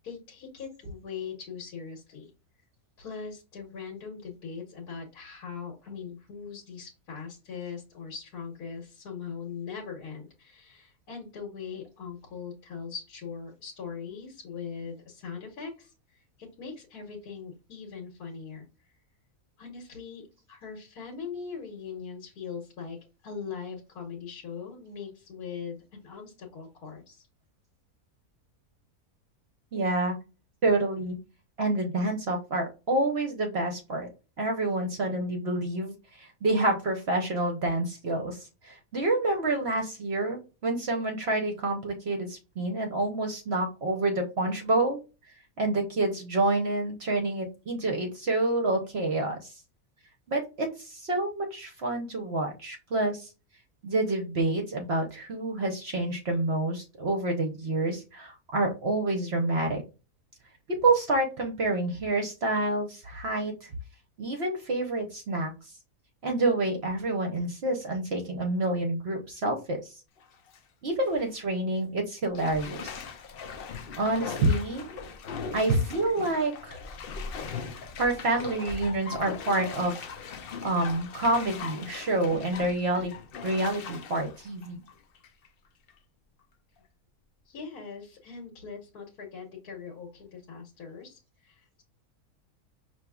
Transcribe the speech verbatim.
They take it way too seriously. Plus, the random debates about how, I mean, who's the fastest or strongest somehow never end. And the way Uncle tells jor- stories with sound effects, it makes everything even funnier. Honestly, her family reunions feels like a live comedy show mixed with an obstacle course. Yeah, totally. And the dance off are always the best part. Everyone suddenly believe they have professional dance skills. Do you remember last year when someone tried a complicated spin and almost knocked over the punch bowl? And the kids joined in, turning it into a total chaos. But it's so much fun to watch. Plus, the debates about who has changed the most over the years are always dramatic. People start comparing hairstyles, height, even favorite snacks, and the way everyone insists on taking a million group selfies. Even when it's raining, it's hilarious. Honestly, I feel like our family reunions are part of um, comedy show and the reality reality part T V. Yes, and let's not forget the karaoke disasters.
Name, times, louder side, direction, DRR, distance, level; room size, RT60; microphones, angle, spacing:
voice 1, 0.0-2.3 3.0-18.9 19.6-23.0 23.2-27.2 87.4-91.8, left 6 dB, 90° left, -1 dB, 1.6 m, -41 dB
voice 2, 29.7-30.2 30.6-31.2 31.6-34.1 34.4-45.0 45.6-49.5 50.3-53.3 53.8-59.8 60.7-63.7 64.2-65.5 66.2-70.0 70.8-73.0 74.0-74.9 75.5-76.8 78.0-83.1 83.4-84.8, right 2 dB, 50° right, 2 dB, 0.9 m, -28 dB
Bathtub (filling or washing), 70.2-70.6 71.0-71.2 72.3-85.5 85.9-86.0, left 5 dB, 60° left, 0.6 m, -40 dB
5.6 x 3.0 x 2.3 m, 0.30 s
omnidirectional pair, 1.6 m